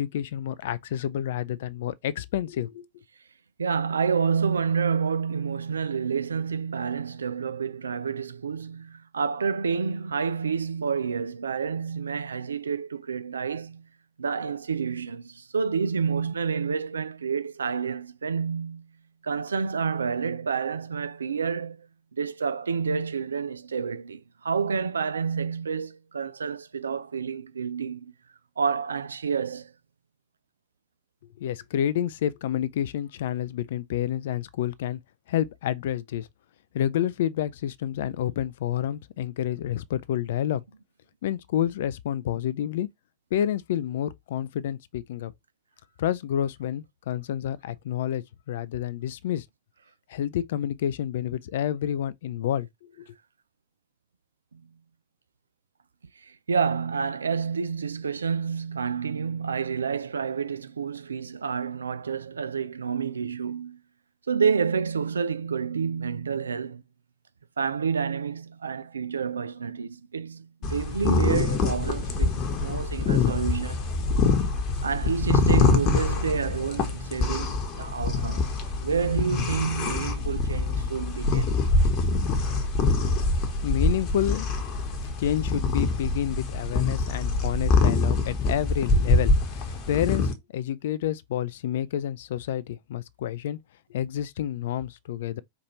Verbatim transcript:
education more accessible rather than more expensive. Yeah, I also wonder about emotional relationship parents develop with private schools. After paying high fees for years, parents may hesitate to criticize the institutions. So this emotional investment creates silence. When concerns are valid, parents may fear disrupting their children's stability. How can parents express concerns without feeling guilty or anxious? Yes, creating safe communication channels between parents and school can help address this. Regular feedback systems and open forums encourage respectful dialogue. When schools respond positively, parents feel more confident speaking up. Trust grows when concerns are acknowledged rather than dismissed. Healthy communication benefits everyone involved. Yeah, and as these discussions continue, I realize private schools' fees are not just as an economic issue. So they affect social equality, mental health, family dynamics, and future opportunities. It's deeply layered problem with no single solution, and each stakeholder play a role in shaping the outcome. Where do you think meaningful change should begin? Meaningful change should be begin with awareness and honest dialogue at every level. Parents, educators, policymakers, and society must question existing norms together.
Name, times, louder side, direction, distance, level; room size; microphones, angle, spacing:
voice 1, 0.0-2.9 31.4-35.0 35.3-36.3 36.7-40.6 41.2-42.9 43.3-45.3 46.0-49.4 50.1-53.0 83.6-84.5 85.2-93.6 93.9-95.4, left 11 dB, 55° left, 0.4 m, -29 dB
voice 2, 3.6-13.9 14.2-18.9 19.2-21.9 22.1-28.1 28.6-29.7 54.5-54.6 56.2-63.8 64.3-66.8 67.6-73.8 74.8-78.4 78.8-81.6, right 6 dB, 70° right, 0.3 m, -29 dB
sound 1, 70.6-90.3, left 3 dB, 35° left, 1.0 m, -25 dB
4.6 x 2.4 x 3.0 m
figure-of-eight pair, 90°, 0 cm